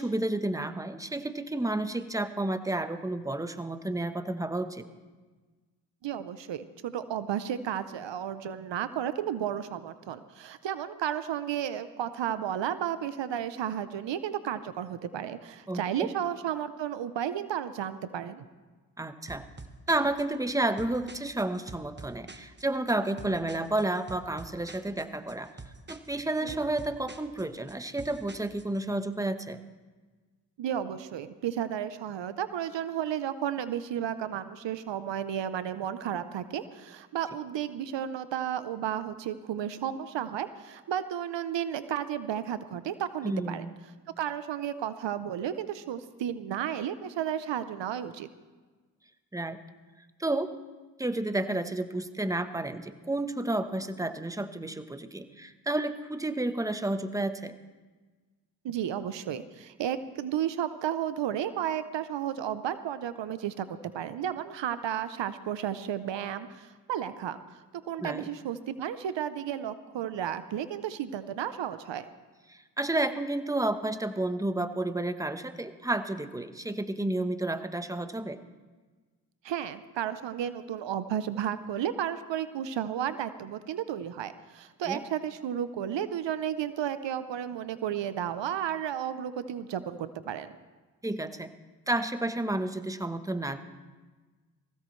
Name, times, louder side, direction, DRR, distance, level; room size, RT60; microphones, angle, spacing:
voice 1, 0.0-4.9 15.7-16.1 19.0-19.4 19.9-25.5 25.9-29.6 43.2-43.7 49.3-49.6 50.2-50.5 51.0-57.5 68.0-68.3 72.5-78.4 84.9-85.0 91.0-91.5 91.9-93.6, right 2 dB, 10° right, 10 dB, 1.1 m, -31 dB
voice 2, 6.0-18.5 26.4-26.6 30.6-43.7 44.1-48.3 58.6-72.1 79.4-90.5, right 9 dB, 80° right, 13 dB, 0.8 m, -33 dB
sound 1, 19.3-28.8, right 3 dB, 25° right, 1.3 m, -47 dB
20.0 x 16.0 x 3.2 m, 1.3 s
supercardioid pair, 45°, 43 cm